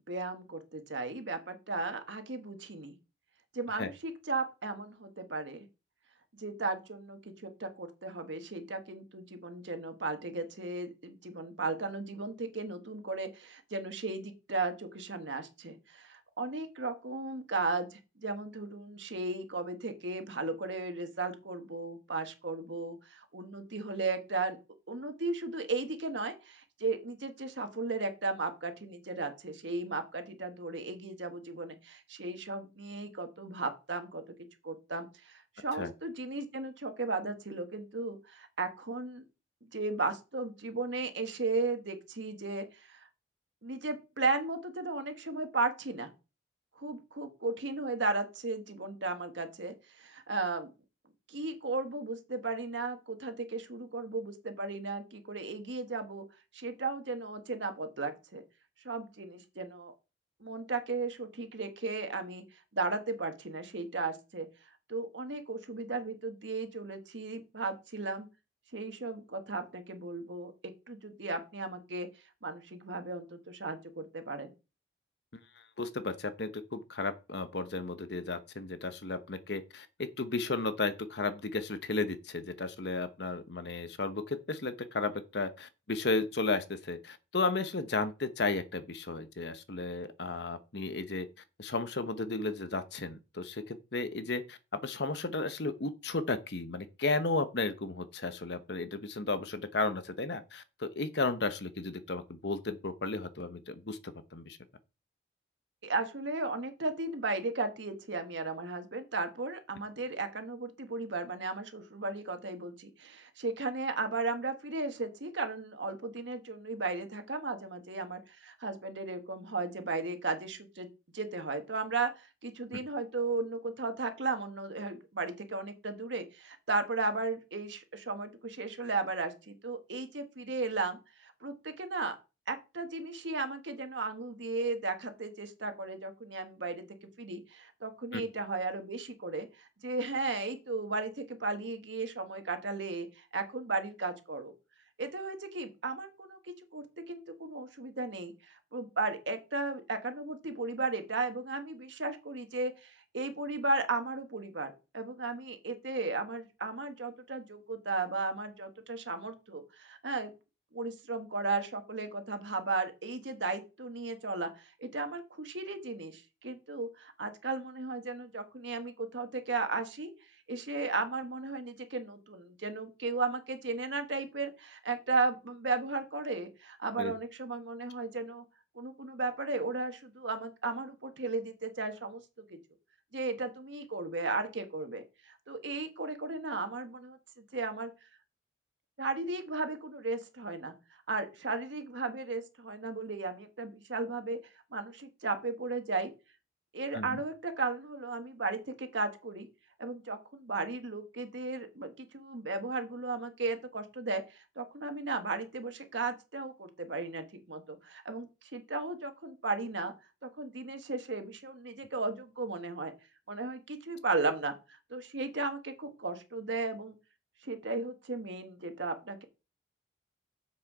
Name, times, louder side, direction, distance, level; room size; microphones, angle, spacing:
voice 1, 0.1-2.9 3.5-5.6 6.3-24.6 24.9-34.2 34.6-39.2 39.7-43.1 43.6-46.1 46.8-50.7 51.3-56.2 56.5-58.4 58.8-59.9 60.4-62.4 62.7-64.5 64.9-68.3 68.7-70.5 70.9-72.1 72.4-74.5 105.8-120.9 121.1-132.1 132.5-136.8 137.2-144.5 145.0-146.4 146.7-160.3 160.7-170.1 170.5-178.4 178.7-182.2 182.5-182.6 183.1-187.9 189.0-190.7 191.1-194.4 194.7-196.1 196.7-199.5 199.8-209.9 210.2-212.9 213.3-216.9 217.4-219.2, right 3 dB, 80° right, 1.4 m, -35 dB
voice 2, 75.8-91.3 91.6-104.6 138.1-138.2 177.0-177.1 196.9-197.2, left 3 dB, 65° left, 0.9 m, -34 dB
7.4 x 6.3 x 4.8 m
head